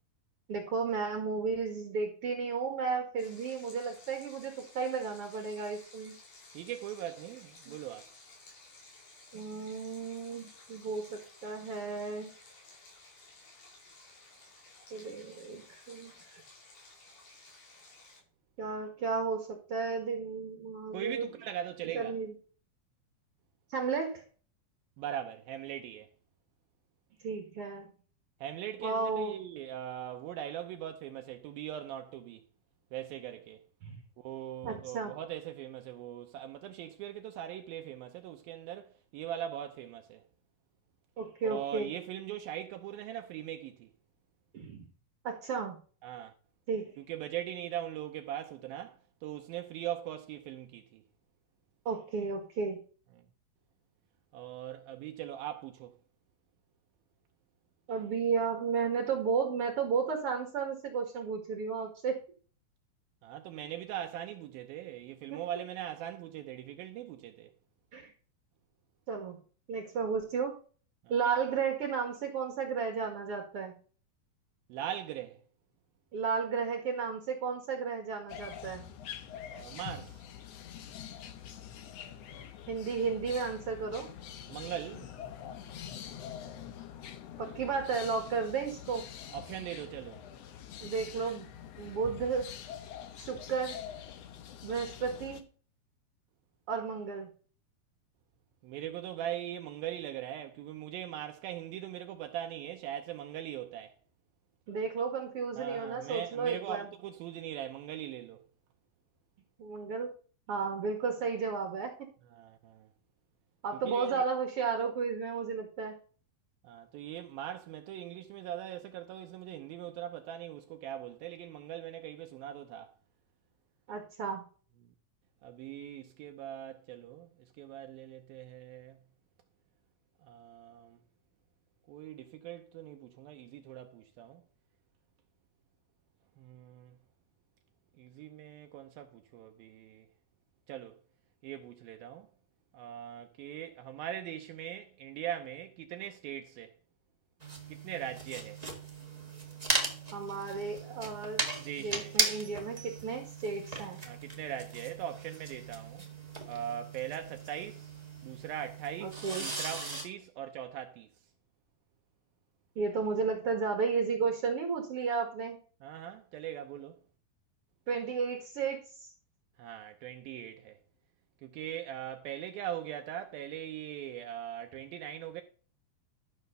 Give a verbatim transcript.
देखो मैं मूवीज देखती नहीं हूँ, मैं फिर भी मुझे लगता है कि मुझे तुक्का ही लगाना पड़ेगा इसमें। ठीक है, कोई बात नहीं, बोलो आप। हम्म, हो सकता है। क्या क्या हो सकता है कोई भी दिमाग। तुक्का लगा दो चलेगा। चल, हेमलेट। बराबर, हेमलेट ही है। ठीक है। हेमलेट के अंदर वाओ। ये आ, वो डायलॉग भी बहुत फेमस है, टू बी और नॉट टू बी, वैसे करके। वो अच्छा। अ, बहुत ऐसे फेमस है वो, सा- मतलब शेक्सपियर के तो सारे ही प्ले फेमस है, तो उसके अंदर ये वाला बहुत फेमस है। ओके और ओके। ये फिल्म जो शाहिद कपूर ने है ना, फ्री में की थी। अच्छा। हाँ, ठीक। क्योंकि बजट ही नहीं था उन लोगों के पास उतना, तो उसने फ्री ऑफ कॉस्ट की फिल्म की थी। Okay okay. और अभी चलो आप पूछो। अभी आप, मैंने तो बहुत मैं तो बहुत आसान सा से क्वेश्चन पूछ रही हूँ आपसे। हाँ, तो मैंने भी तो आसान ही पूछे थे, ये फिल्मों वाले मैंने आसान पूछे थे, डिफिकल्ट नहीं पूछे थे। चलो, नेक्स्ट मैं पूछती हूँ। हाँ। लाल ग्रह के नाम से कौन सा ग्रह जाना जाता है? लाल ग्रह। लाल ग्रह के नाम से कौन सा ग्रह जाना जाता है? मार्स। हिंदी हिंदी में आंसर करो। मंगल। पक्की बात है, लॉक कर दें इसको? ऑप्शन दे दो चलो। देख लो। बुध, शुक्र, बृहस्पति और मंगल। मेरे को तो भाई ये मंगल ही लग रहा है, क्योंकि मुझे मार्स का हिंदी तो मेरे को पता नहीं है, शायद से मंगल ही होता है। देख लो, कंफ्यूज नहीं हाँ, होना, सोच मैं लो मेरे को एक अब बार। तो कुछ सूझ नहीं रहा है, मंगल ही ले लो। मंगल। हाँ, बिल्कुल सही जवाब है। हाँ हाँ। आप तो क्योंकि बहुत यार, ज्यादा होशियार हो क्विज में, मुझे लगता है। हाँ तो ये मार्स में तो इंग्लिश में ज़्यादा ऐसे करता हूँ, इसलिए मुझे हिंदी में उतना पता नहीं उसको क्या बोलते हैं, लेकिन मंगल मैंने कहीं पे सुना तो था। अच्छा। अभी इसके बाद चलो, इसके बाद ले लेते हैं। अम, कोई डिफ़िकल्ट तो नहीं पूछूंगा, इजी थोड़ा पूछता हूँ। इजी में कौन सा पूछूँ अभी। चलो, ये पूछ लेता हूँ अ, कि हमारे देश में, इंडिया में कितने स्टेट्स है, कितने राज्य है हमारे अ, देश में। देश में, इंडिया में कितने स्टेट्स हैं? हाँ, कितने राज्य है, तो ऑप्शन में देता हूँ। अ, पहला सत्ताईस, दूसरा अट्ठाईस, ओके। तीसरा उनतीस और चौथा तीस। ये तो मुझे लगता है ज्यादा इजी क्वेश्चन नहीं पूछ लिया आपने। हाँ हाँ, चलेगा, बोलो। Twenty eight states. हाँ, ट्वेंटी एट है। क्योंकि अ, पहले क्या हो गया था, पहले ये ट्वेंटी नाइन हो गए।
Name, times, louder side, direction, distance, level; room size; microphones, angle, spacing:
voice 1, 0.5-6.2 7.7-7.8 9.3-12.3 14.9-16.1 18.6-21.3 21.9-22.3 23.7-24.2 27.2-27.9 28.8-29.3 33.8-34.0 34.6-35.1 41.2-41.9 44.5-44.9 45.2-45.8 46.7-46.9 51.9-52.8 57.9-62.2 65.3-65.4 67.9-68.1 69.1-69.4 69.7-70.6 71.1-73.7 76.1-78.9 82.7-84.1 87.4-89.1 90.8-91.5 91.8-92.5 93.2-93.8 94.6-95.4 96.7-97.3 104.7-106.9 109.6-110.1 110.5-111.9 113.6-116.0 123.9-124.4 150.1-151.5 151.8-154.0 159.0-159.5 162.8-165.6 167.9-169.1, right 5 dB, 50° right, 2.0 m, -33 dB
Stream, 3.2-18.2, left 2 dB, 60° left, 6.3 m, -56 dB
voice 2, 6.5-8.1 20.9-22.2 25.0-26.1 28.4-32.4 32.9-33.6 34.2-40.2 41.4-43.9 46.0-46.3 47.0-51.0 53.2-53.3 54.3-56.0 63.2-67.5 71.0-71.1 74.7-75.4 79.5-80.2 84.5-85.1 89.3-90.2 98.6-103.9 105.6-108.4 112.3-112.9 113.7-114.2 116.6-122.9 124.8-124.9 125.4-129.0 130.2-131.0 131.9-134.4 136.4-137.0 138.0-140.1 140.7-141.0 141.4-142.3 142.7-146.7 147.7-148.6 151.5-152.1 154.0-156.1 156.5-157.9 158.2-161.1 165.8-167.0 169.6-170.8 171.4-175.4, right 11 dB, 80° right, 2.5 m, -41 dB
sound 1, 78.3-95.4, left 9 dB, 85° left, 1.4 m, -45 dB
sound 2, 147.4-160.0, right 3 dB, 25° right, 0.8 m, -37 dB
13.0 x 4.6 x 6.7 m
omnidirectional pair, 4.4 m